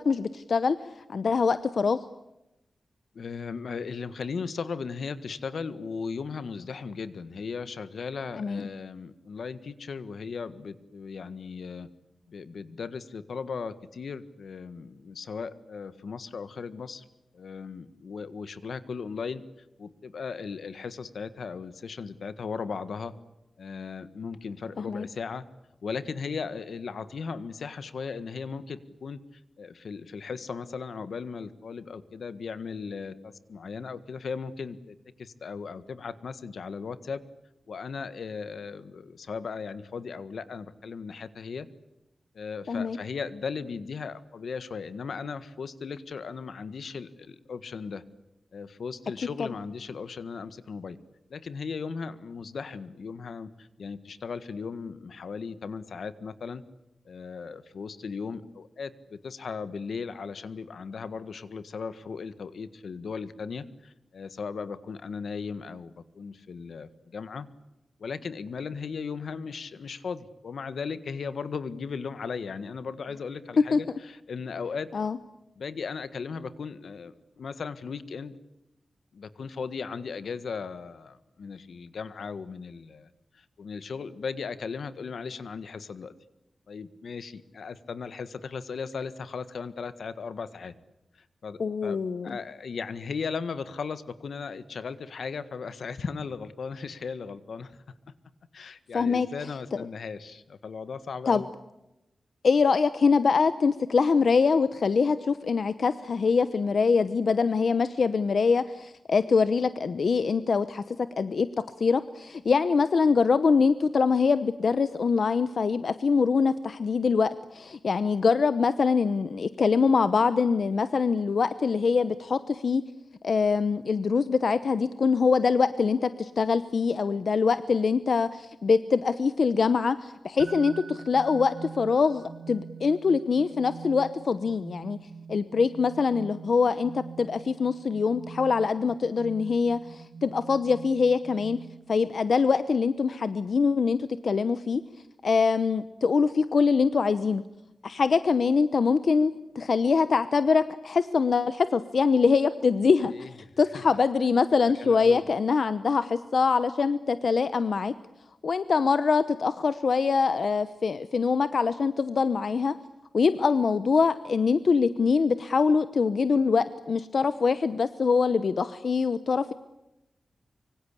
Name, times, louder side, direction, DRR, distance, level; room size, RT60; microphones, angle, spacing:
voice 1, 0.0-0.8 1.1-2.0 8.4-8.7 24.8-25.1 42.7-43.0 49.4-49.5 73.7-73.8 74.9-75.2 91.6-92.4 98.9-99.3 99.7-99.8 101.3-101.4 102.4-111.5 111.8-122.8 123.2-135.0 135.3-141.6 141.9-144.8 145.2-147.4 147.8-157.9 158.4-162.7 163.1-169.5, left 5 dB, 60° left, 12 dB, 0.9 m, -24 dB
voice 2, 3.2-11.9 12.3-17.0 17.3-19.4 19.8-23.1 23.6-25.4 25.8-29.2 29.6-37.2 37.7-41.7 42.3-48.0 48.5-51.0 51.3-56.6 57.1-67.5 68.0-74.9 75.6-78.3 79.1-83.1 83.3-86.1 86.7-90.7 91.1-97.8 98.5-101.5 153.1-153.3 153.7-153.8 154.8-155.3, left 5 dB, 80° left, 13 dB, 1.6 m, -37 dB
sound 1, 130.4-142.1, right 6 dB, 70° right, 4.2 m, -44 dB
25.5 x 24.5 x 8.4 m, 0.93 s
wide cardioid pair, 140°, 0 cm